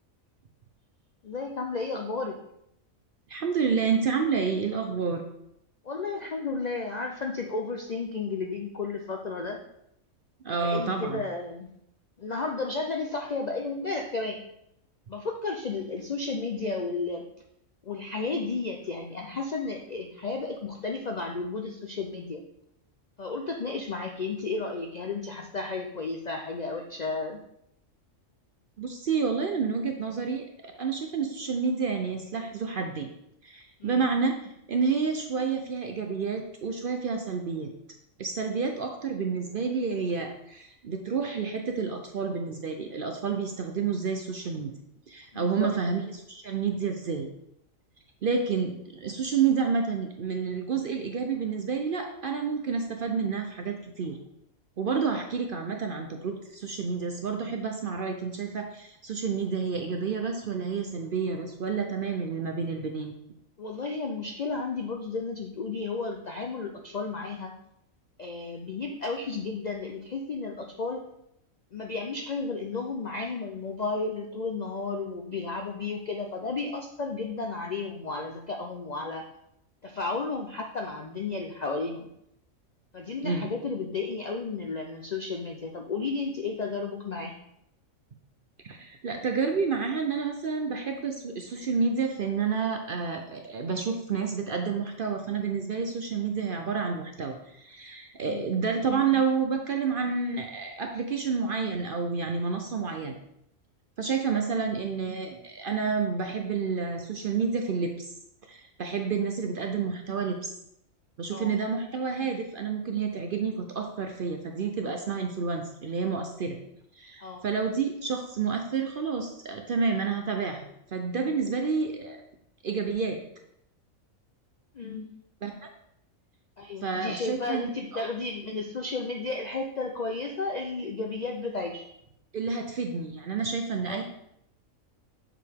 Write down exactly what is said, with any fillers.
ازيك عاملة ايه اخبارك؟ الحمد لله. انت عامله ايه ايه الاخبار؟ والله الحمد لله. عارفة انت الاوفر ثينكينج اللي بيجي كل فترة ده. اه بقالي كده طبعا. النهارده مش عارفة ليه صاحية، بقالي امبارح كمان بفكر في ال- السوشيال ميديا وال... والحياة ديت. يعني انا حاسة ان الحياة بقت مختلفة بعد وجود السوشيال ميديا، فقلت اتناقش معاكي. انت ايه رأيك؟ هل انت حاساها حاجة كويسة، حاجة وحشة؟ بصي والله انا من وجهة نظري انا شايفه ان السوشيال ميديا يعني سلاح ذو حدين. مم. بمعنى ان هي شويه فيها ايجابيات وشويه فيها سلبيات. السلبيات اكتر بالنسبه لي هي بتروح لحته الاطفال. بالنسبه لي الاطفال بيستخدموا ازاي السوشيال ميديا او هم بالظبط. فاهمين السوشيال ميديا ازاي. لكن السوشيال ميديا عامة من الجزء الإيجابي بالنسبة لي، لا أنا ممكن أستفاد منها في حاجات كتير. وبرضه هحكي لك عامة عن تجربتي في السوشيال ميديا، بس برضه أحب أسمع رأيك. أنت شايفة السوشيال ميديا هي إيجابية بس ولا هي سلبية بس ولا تمام اللي ما بين البنين؟ والله هي المشكلة عندي برضو زي ما انت بتقولي، هو التعامل الأطفال معاها آه، بيبقى وحش جدا، لان تحسي ان الاطفال ما بيعملوش حاجه غير انهم معاهم الموبايل طول النهار وبيلعبوا بيه وكده، فده بيأثر جدا عليهم وعلى ذكائهم وعلى تفاعلهم حتى مع الدنيا اللي حواليهم. فدي من الحاجات امم اللي بتضايقني قوي من ال- من السوشيال ميديا. طب قولي لي انت ايه تجاربك معاه؟ لا، تجاربي معاها ان انا مثلا بحب الس- السوشيال ميديا في ان انا آه، بشوف ناس بتقدم محتوى، فانا بالنسبه لي السوشيال ميديا هي عباره عن محتوى. ده طبعا لو بتكلم عن ابلكيشن معين او يعني منصه معينه. فشايفة مثلا ان انا بحب السوشيال ميديا في اللبس. بحب الناس اللي بتقدم محتوى لبس. بشوف ان اه. ده محتوى هادف، انا ممكن هي تعجبني فتأثر فيا، فدي تبقى اسمها انفلونسر اللي هي مؤثرة. اه. فلو دي شخص مؤثر خلاص آه، تمام انا هتابعها، فده بالنسبة لي آه، ايجابيات. امم. فاهمة؟ ايوه، انت شايفه فشايفة ان انت إن بتاخدي من السوشيال ميديا الحته الكويسه، الايجابيات بتاعتها. اللي هتفيدني، يعني انا شايفة ان اي اه.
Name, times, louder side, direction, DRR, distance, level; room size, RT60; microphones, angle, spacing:
voice 1, 1.2-2.4 5.8-9.6 10.5-11.7 12.2-14.4 15.1-17.2 17.8-22.4 23.2-27.4 33.8-34.1 45.3-45.7 63.6-67.5 68.2-71.0 71.7-79.2 79.8-82.1 82.9-87.3 98.2-98.6 104.4-104.7 111.3-111.6 117.2-117.5 124.7-125.1 126.6-131.8 133.9-134.0, left 3 dB, 60° left, 2 dB, 0.4 m, -33 dB
voice 2, 3.3-5.2 10.4-11.2 28.8-33.1 33.4-37.7 38.2-44.7 45.1-47.3 48.2-54.2 54.8-63.1 83.2-83.5 88.6-103.2 104.0-108.1 108.5-110.5 111.2-116.6 116.9-122.2 122.6-123.2 125.4-125.7 126.8-128.0 132.3-134.0, right 5 dB, 55° right, 4 dB, 0.6 m, -29 dB
7.2 x 4.7 x 3.5 m, 0.78 s
omnidirectional pair, 1.4 m